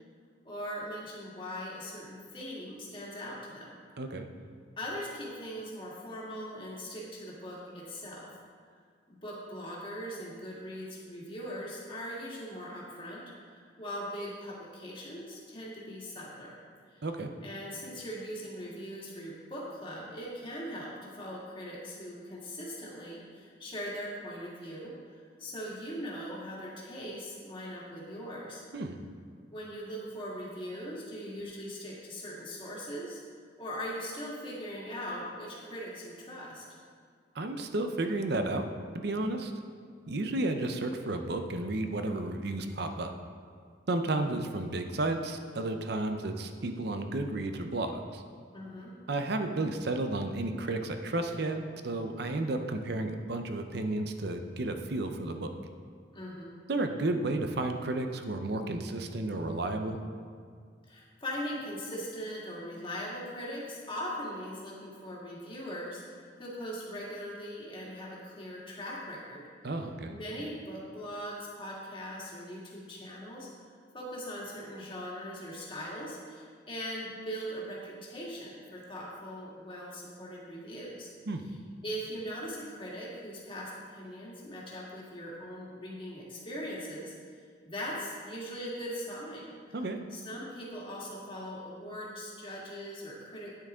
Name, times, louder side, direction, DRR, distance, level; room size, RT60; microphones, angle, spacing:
voice 1, 0.4-3.8 4.8-8.3 9.1-13.2 13.5-16.6 16.9-17.1 17.4-28.6 29.5-33.2 33.6-36.6 48.5-48.9 56.1-56.5 60.9-69.4 70.0-81.1 81.8-87.1 87.6-89.8 90.1-93.5, equal, 30° left, -5 dB, 2.0 m, -40 dB
voice 2, 4.0-4.3 17.0-17.3 28.7-29.0 37.3-38.6 38.9-39.5 40.1-43.1 43.9-48.2 49.1-55.5 56.7-60.0 69.6-70.2 81.3-81.4 89.7-90.0, right 2 dB, 60° right, 6 dB, 0.7 m, -32 dB
9.2 x 8.7 x 3.6 m, 2.1 s
head